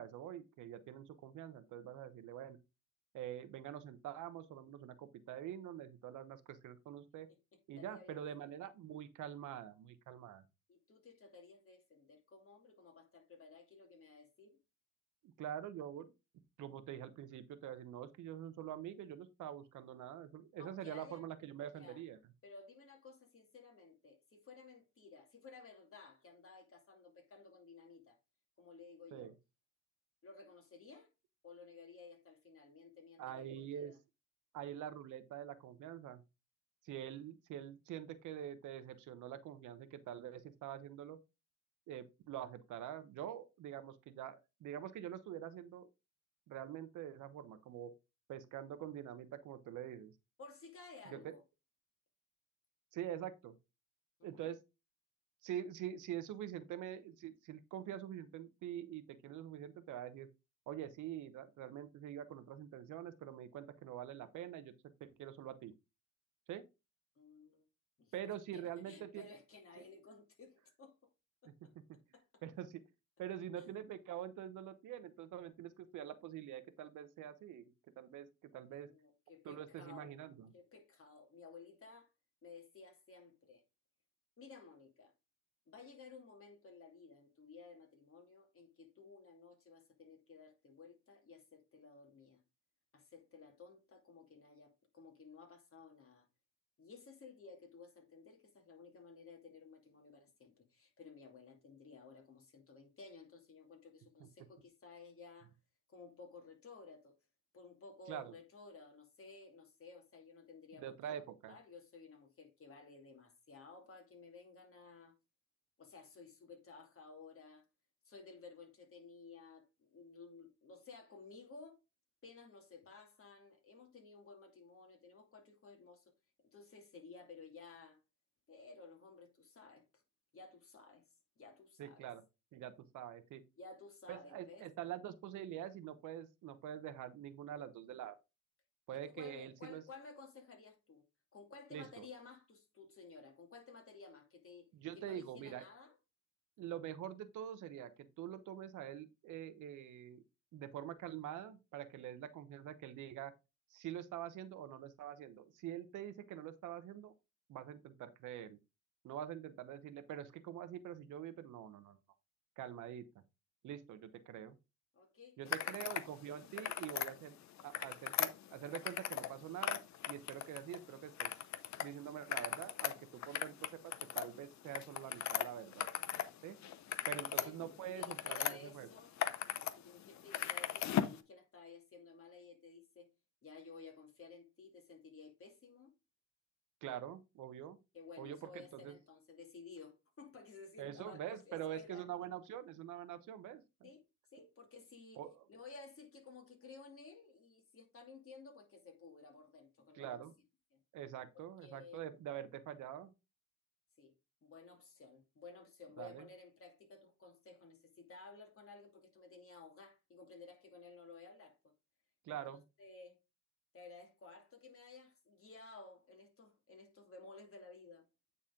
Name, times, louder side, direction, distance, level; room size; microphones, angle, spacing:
voice 1, 0.0-2.6 3.1-7.3 7.7-10.4 15.2-16.1 16.6-22.2 29.1-29.3 33.2-33.9 34.5-36.2 36.8-41.2 41.9-45.9 46.5-47.9 48.3-50.1 51.1-51.3 52.9-53.6 54.2-54.6 55.4-60.3 60.7-64.7 65.0-65.7 66.5-66.6 68.1-69.3 71.5-71.6 71.9-72.0 72.4-72.8 73.2-77.6 78.0-78.9 79.4-80.5 104.2-104.3 108.1-108.3 110.8-111.5 131.8-132.2 132.5-133.4 134.1-138.2 138.9-139.8 141.7-142.1 144.7-145.6 146.6-150.2 150.5-153.3 153.7-157.1 157.5-158.6 159.0-162.0 162.6-163.1 163.6-164.5 165.4-167.4 167.6-169.8 170.1-171.3 171.8-175.9 176.4-176.6 177.1-178.9 186.8-187.8 188.2-188.9 190.8-193.9 195.2-195.4 199.9-200.3 200.9-203.1 206.0-206.3 212.2-212.6, right 11 dB, 80° right, 0.9 m, -45 dB
voice 2, 7.5-8.4 10.7-14.6 20.6-21.2 21.7-22.0 22.4-28.2 28.6-29.3 30.2-31.1 31.4-34.0 50.4-51.4 54.2-54.5 67.2-67.6 68.0-68.1 68.5-71.1 71.4-71.7 72.1-72.4 73.6-73.7 78.7-80.2 80.5-82.1 82.4-83.6 84.4-85.1 85.7-92.4 92.9-96.3 96.8-105.5 105.9-107.1 107.5-111.2 111.5-115.1 115.8-117.6 118.0-121.8 122.2-126.0 126.4-128.0 128.5-130.0 130.3-131.1 131.4-132.1 133.6-134.7 138.9-141.0 141.3-146.0 164.9-165.9 176.6-177.6 177.9-179.1 179.8-183.1 183.4-185.9 187.9-192.0 193.8-194.0 194.3-195.2 195.5-200.2 200.7-200.8 201.3-202.0 204.0-204.1 204.4-211.7 212.3-213.2 213.7-218.0, left 4 dB, 45° left, 2.6 m, -56 dB
sound 1, 165.5-166.1 166.4-167.1 167.6-169.3 169.6-170.8 171.2-171.9 172.2-176.3 176.6-178.5 179.0-179.7 180.0-181.2, left 10 dB, 65° left, 0.8 m, -38 dB
8.8 x 4.2 x 3.7 m
cardioid pair, 90°, 30 cm